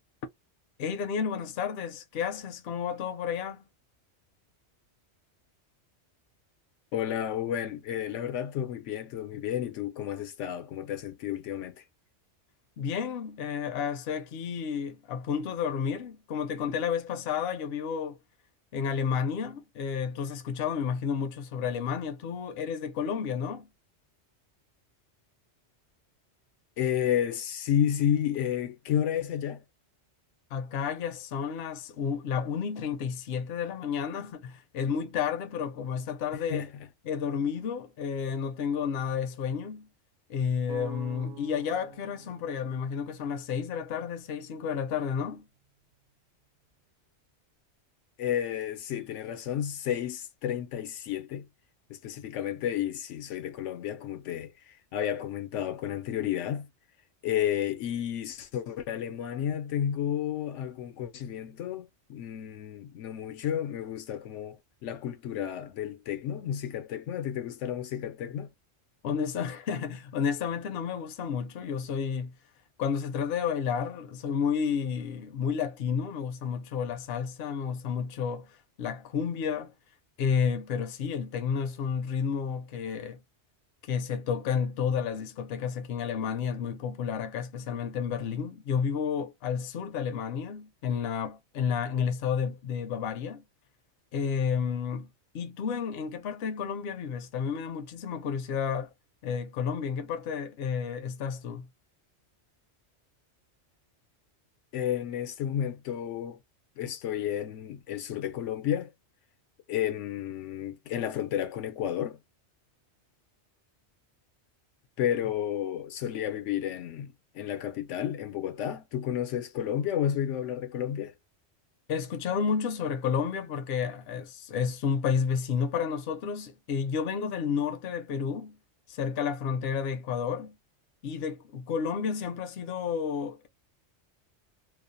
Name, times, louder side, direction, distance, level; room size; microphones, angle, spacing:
voice 1, 0.8-3.6 12.8-18.2 18.7-23.7 30.5-36.7 37.0-39.9 40.3-45.4 69.0-72.3 72.8-78.5 78.8-79.7 80.2-83.2 83.9-93.4 94.1-95.1 95.3-98.9 99.2-101.7 121.9-128.6 128.9-130.6 131.0-133.5, left 6 dB, 65° left, 0.7 m, -31 dB
voice 2, 6.9-11.8 26.8-29.6 36.3-36.7 48.2-51.5 51.9-56.7 57.2-68.5 104.7-106.4 106.8-108.9 109.7-112.2 115.0-121.1, left 10 dB, 90° left, 0.9 m, -31 dB
sound 1, 40.7-44.5, right 9 dB, 70° right, 0.8 m, -49 dB
2.4 x 2.0 x 2.5 m
omnidirectional pair, 1.2 m